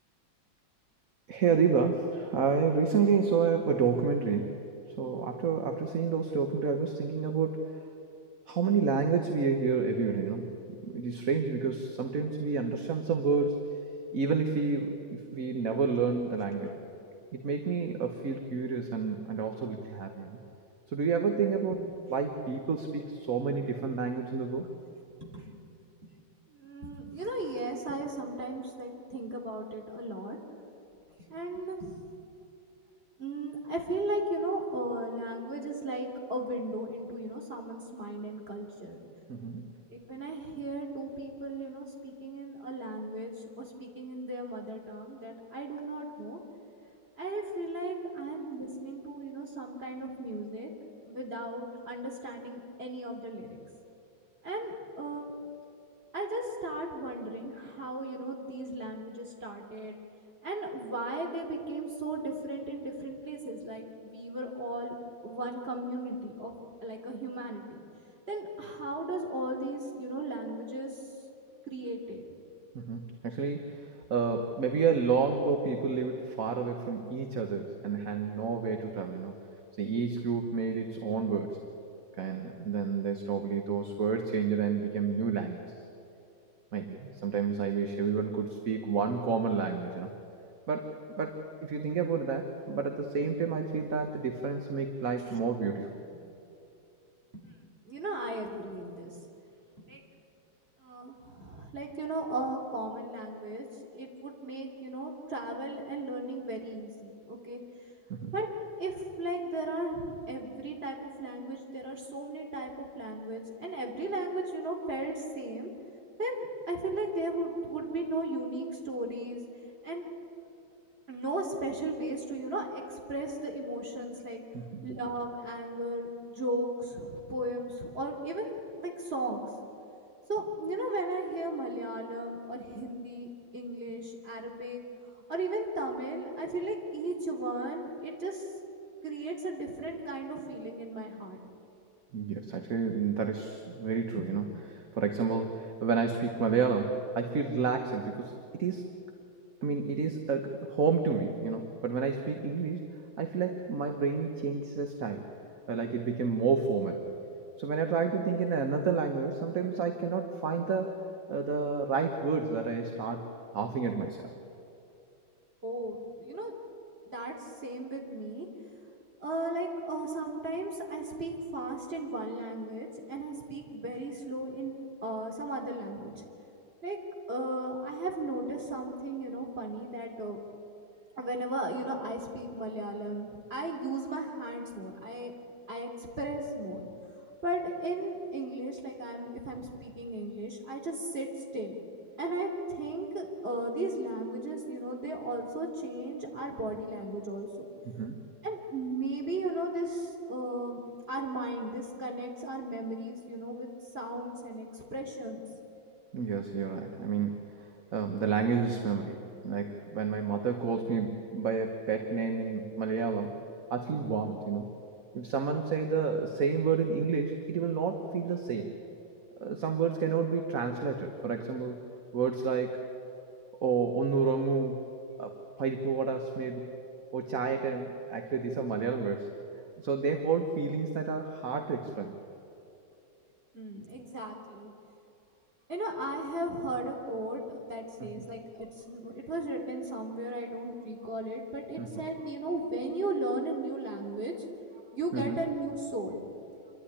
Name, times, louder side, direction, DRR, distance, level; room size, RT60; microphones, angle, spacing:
voice 1, 1.3-4.6 5.0-7.6 8.5-10.5 10.8-13.7 14.1-16.8 17.3-20.4 20.9-21.8 22.1-24.6 39.3-39.7 72.7-79.3 79.8-81.6 82.2-85.6 86.7-90.1 90.7-90.9 91.2-95.9 108.1-108.3 124.5-124.8 142.1-149.0 149.6-155.2 155.7-157.0 157.6-160.9 161.3-163.3 163.5-164.3 198.0-198.2 206.1-213.4 213.7-214.7 215.1-218.7 219.4-221.8 222.1-222.8 223.6-224.8 225.2-226.7 227.1-229.3 229.8-232.2 238.2-238.3 241.8-242.0 245.1-245.4, right 5 dB, 50° right, 5 dB, 1.4 m, -30 dB
voice 2, 25.2-25.6 26.5-30.4 31.3-31.9 33.2-39.0 39.9-46.4 47.2-50.7 51.1-53.6 54.4-55.3 56.1-60.0 60.4-65.0 65.2-66.5 66.8-67.8 68.3-70.9 71.7-72.2 97.3-97.5 97.9-99.1 99.9-100.0 100.8-103.7 103.9-107.6 108.3-108.5 108.8-115.7 116.2-119.4 119.8-120.1 121.1-124.4 124.8-129.5 130.3-133.3 133.5-134.8 135.3-138.5 139.0-141.4 144.1-144.3 165.6-166.5 167.0-167.3 167.6-168.5 169.2-174.8 175.0-176.1 176.8-177.0 177.3-180.4 181.2-185.3 185.7-186.8 187.4-191.3 191.5-191.8 192.2-197.5 198.4-200.8 201.1-203.7 203.9-205.5 233.5-234.7 235.7-244.3 244.9-246.2, right 1 dB, 30° right, 1 dB, 3.0 m, -36 dB
27.0 x 11.5 x 10.0 m, 2.7 s
omnidirectional pair, 2.2 m